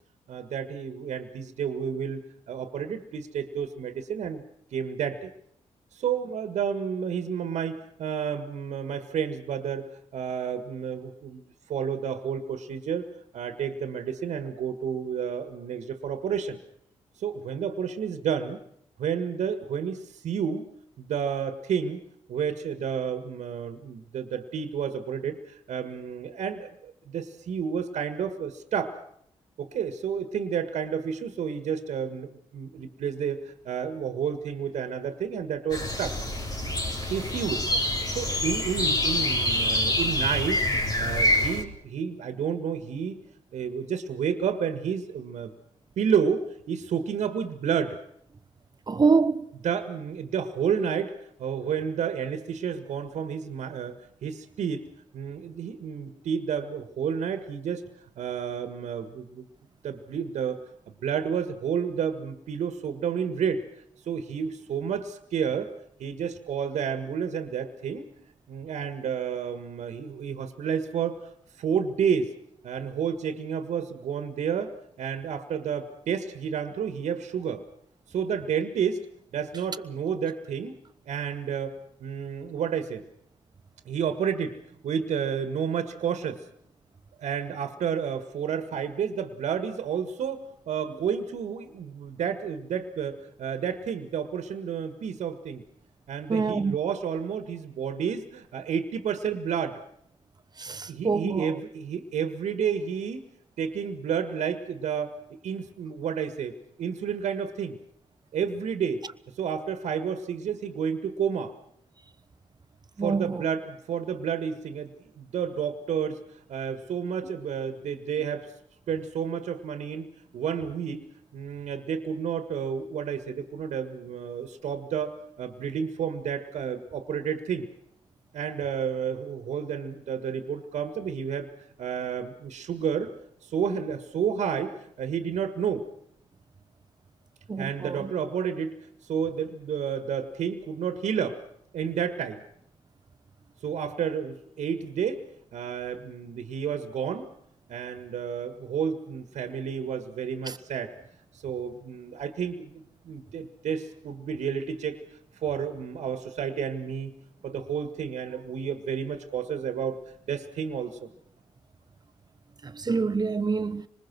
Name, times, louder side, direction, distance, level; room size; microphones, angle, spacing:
voice 1, 0.3-4.4 4.7-5.3 5.9-11.4 11.7-16.6 17.2-18.6 19.0-20.7 21.0-22.0 22.3-29.0 29.6-36.2 37.1-37.7 38.1-40.7 41.0-43.2 43.5-45.5 46.0-48.0 49.6-51.1 51.4-54.8 55.1-57.8 58.2-59.4 59.8-63.6 64.0-65.7 66.0-68.1 68.5-71.2 71.6-72.3 72.6-77.6 78.1-79.1 79.3-80.8 81.1-83.0 83.8-84.6 84.8-86.4 87.2-95.6 96.1-99.8 100.7-103.2 103.6-107.8 108.3-109.0 109.4-111.5 113.0-116.2 116.5-118.5 118.9-120.1 120.3-121.0 121.3-127.7 128.3-131.5 131.8-133.1 133.4-135.8 137.6-138.7 139.1-141.4 141.7-142.4 143.6-145.2 145.5-147.3 147.7-150.9 151.3-152.7 153.0-155.0 155.4-157.1 157.4-160.0 160.3-161.1, right 7 dB, 80° right, 1.7 m, -30 dB
sound 1, 35.7-41.6, left 1 dB, 35° left, 4.0 m, -26 dB
voice 2, 48.9-49.5 96.3-96.8 100.6-101.6 113.0-113.4 137.5-138.1 150.5-150.6 162.6-163.9, right 4 dB, 35° right, 1.1 m, -26 dB
25.5 x 20.5 x 6.2 m
cardioid pair, 65°, 12 cm